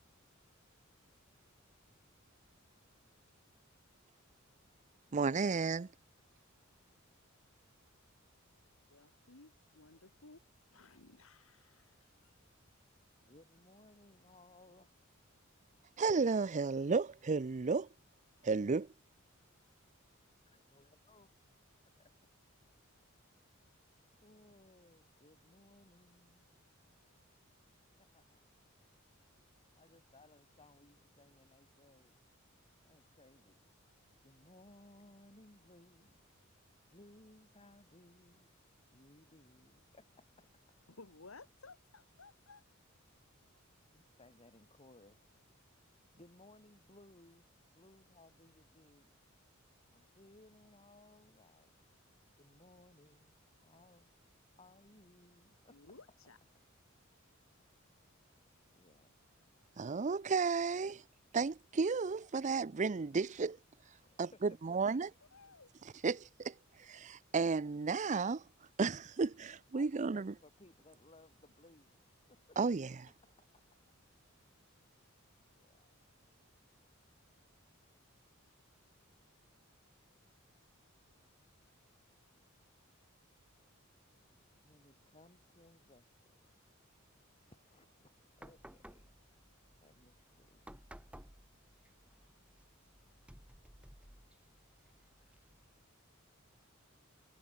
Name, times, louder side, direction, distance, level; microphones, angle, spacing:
voice 1, 5.1-5.9 16.0-17.9 18.4-18.9 59.8-61.0 61.3-63.6 64.2-65.1 66.0-66.5 66.8-68.4 68.8-70.3 72.6-72.9, right 4 dB, 35° right, 0.5 m, -33 dB
voice 2, 8.8-10.4 10.7-12.3 40.9-42.6 55.7-56.4 65.3-65.7, left 3 dB, 80° left, 2.1 m, -58 dB
voice 3, 13.2-14.9 20.5-21.4 22.0-22.1 23.1-23.5 24.2-26.7 28.0-28.4 29.7-32.1 32.8-33.6 34.2-36.2 36.9-38.5 38.9-40.5 43.9-45.3 46.1-47.5 47.7-49.1 49.9-51.7 52.4-53.3 53.6-54.1 54.6-55.8 58.7-59.1 64.0-64.8 69.7-72.8 75.5-75.9 84.6-86.4 87.2-88.1 88.4-89.2 89.8-90.7, left 2 dB, 30° left, 5.3 m, -63 dB
sound 1, 88.4-95.8, right 1 dB, 5° right, 1.2 m, -58 dB
head